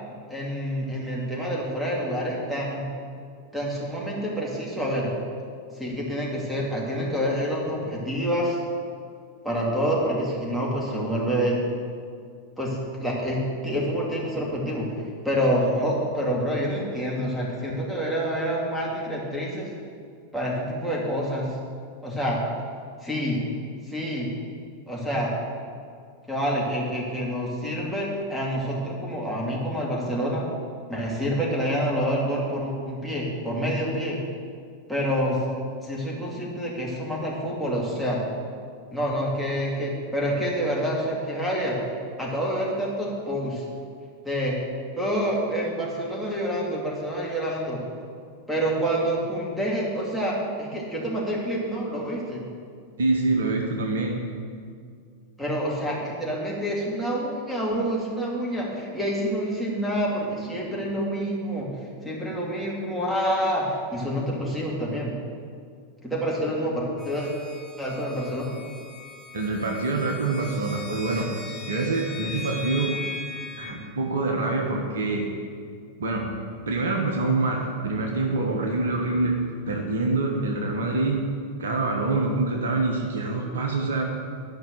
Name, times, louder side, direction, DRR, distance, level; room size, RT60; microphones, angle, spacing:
voice 1, 0.3-2.9 3.5-5.1 5.8-8.6 9.4-11.6 12.6-14.9 15.2-19.7 20.3-21.5 22.0-22.4 23.0-23.4 23.9-24.3 24.9-25.4 26.3-30.5 30.9-34.2 34.9-35.4 35.8-38.2 38.9-41.8 42.2-43.6 44.2-44.6 45.0-47.8 48.5-52.4 55.4-61.7 62.0-65.2 66.0-67.3 67.8-68.6, equal, ahead, -5 dB, 2.9 m, -27 dB
voice 2, 53.0-54.2 60.6-60.9 69.3-71.4 71.7-73.0 73.6-75.3 76.0-76.3 76.7-79.4 79.7-81.2 81.6-84.0, right 3 dB, 65° right, 1 dB, 1.3 m, -25 dB
sound 1, 67.0-73.7, left 3 dB, 30° left, 2.2 m, -39 dB
11.0 x 5.8 x 8.1 m, 2.2 s
figure-of-eight pair, 90°, 0 cm